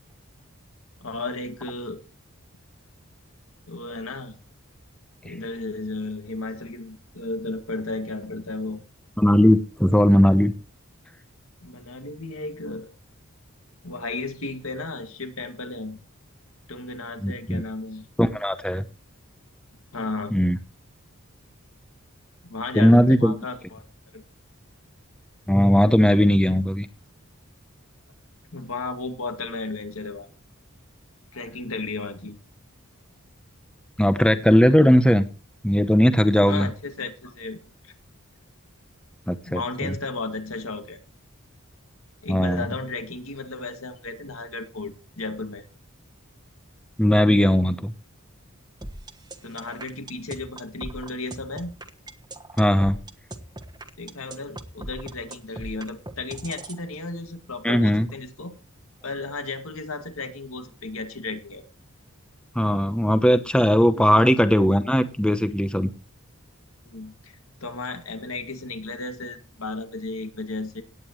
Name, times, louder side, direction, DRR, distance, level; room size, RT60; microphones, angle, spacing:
voice 1, 1.0-2.0 3.7-4.4 5.2-8.8 11.6-12.9 13.8-16.0 16.7-18.1 19.9-20.3 22.4-23.8 24.1-24.2 28.5-30.3 31.3-32.4 36.4-37.9 39.5-41.0 42.2-45.7 47.7-47.8 49.4-51.8 54.0-58.5 59.0-61.6 64.0-64.3 66.9-70.8, left 3 dB, 75° left, 7 dB, 2.3 m, -34 dB
voice 2, 9.2-10.5 17.2-17.6 18.2-18.8 20.3-20.6 22.7-23.3 25.5-26.9 34.0-35.3 35.6-36.7 39.3-39.9 42.3-42.7 47.0-47.9 52.6-53.0 57.6-58.1 62.6-65.9, equal, 5° left, 10 dB, 0.8 m, -18 dB
sound 1, 48.8-56.8, right 2 dB, 20° right, 1.3 m, -38 dB
17.5 x 9.5 x 3.1 m, 0.34 s
head